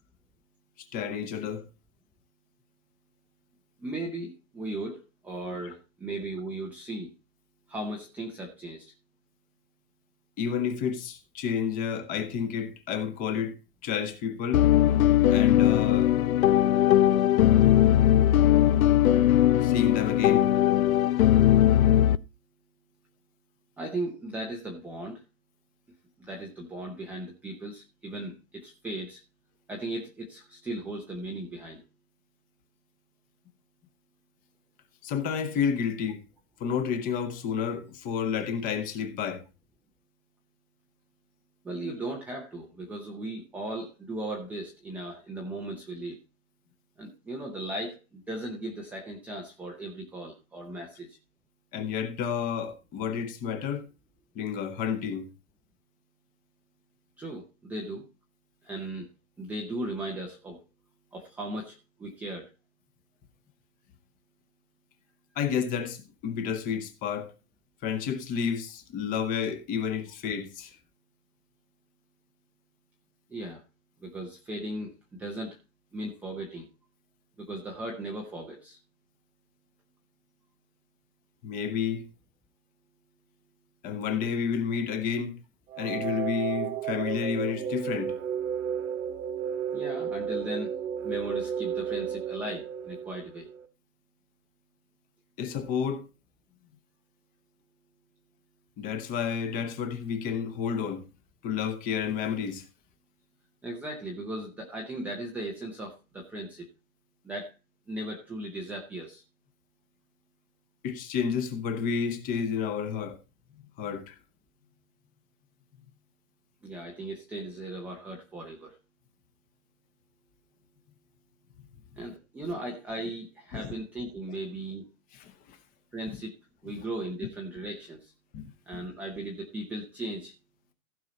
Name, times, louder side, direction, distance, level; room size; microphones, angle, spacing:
voice 1, 0.9-1.6 5.5-5.6 10.4-13.5 13.8-14.7 15.3-16.2 19.6-20.5 35.0-36.2 36.6-39.4 50.8-50.9 51.7-53.9 54.3-55.3 65.4-67.3 67.8-70.8 81.4-82.1 83.8-85.4 85.8-88.2 95.4-96.1 98.8-101.0 101.4-102.6 110.8-113.2 113.8-114.2 123.5-123.7 125.5-125.6 128.3-128.5, left 7 dB, 20° left, 0.9 m, -30 dB
voice 2, 3.8-7.1 7.7-8.9 23.8-25.2 26.2-29.2 29.7-31.8 41.6-46.2 47.0-51.2 57.2-58.1 58.6-59.1 59.4-60.6 61.1-62.5 73.3-73.6 74.0-74.9 75.2-75.6 75.9-76.7 77.4-78.8 89.7-90.8 91.0-93.5 103.6-106.7 107.2-107.5 107.9-109.2 116.6-118.8 122.0-124.9 125.9-126.3 126.6-128.1 128.7-130.3, right 1 dB, 5° right, 0.6 m, -37 dB
sound 1, 14.5-22.2, left 12 dB, 75° left, 0.7 m, -20 dB
sound 2, 85.7-93.7, right 8 dB, 75° right, 1.6 m, -33 dB
15.0 x 5.5 x 4.0 m
hypercardioid pair, 155°, 43 cm